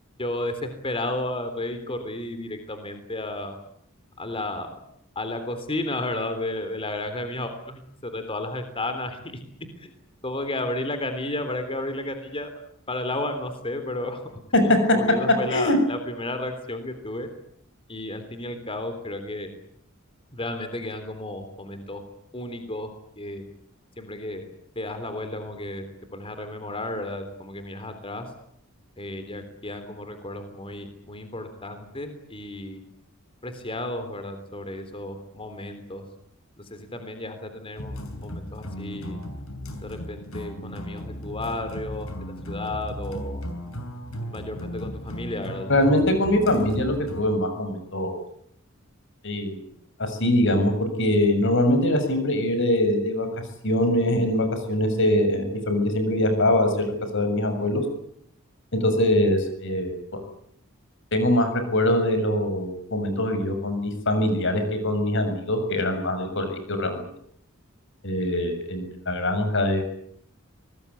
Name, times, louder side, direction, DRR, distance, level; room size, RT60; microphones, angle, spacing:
voice 1, 0.2-3.6 4.2-4.8 5.2-9.4 9.8-9.9 10.2-12.5 12.9-14.2 14.6-17.3 17.9-19.5 20.3-22.0 22.3-23.4 24.0-24.4 24.8-25.9 26.1-28.3 29.0-32.8 33.4-36.1 36.6-39.2 39.8-43.4 44.3-45.7, left 1 dB, 25° left, 8 dB, 3.5 m, -33 dB
voice 2, 14.5-15.0 15.3-15.8 45.7-48.2 49.2-49.6 50.1-53.3 53.6-57.8 58.7-59.9 61.1-67.1 68.0-69.8, left 1 dB, 60° left, 8 dB, 7.1 m, -23 dB
sound 1, 37.8-47.2, equal, 80° left, 5.7 m, -36 dB
24.5 x 20.0 x 9.7 m, 0.69 s
head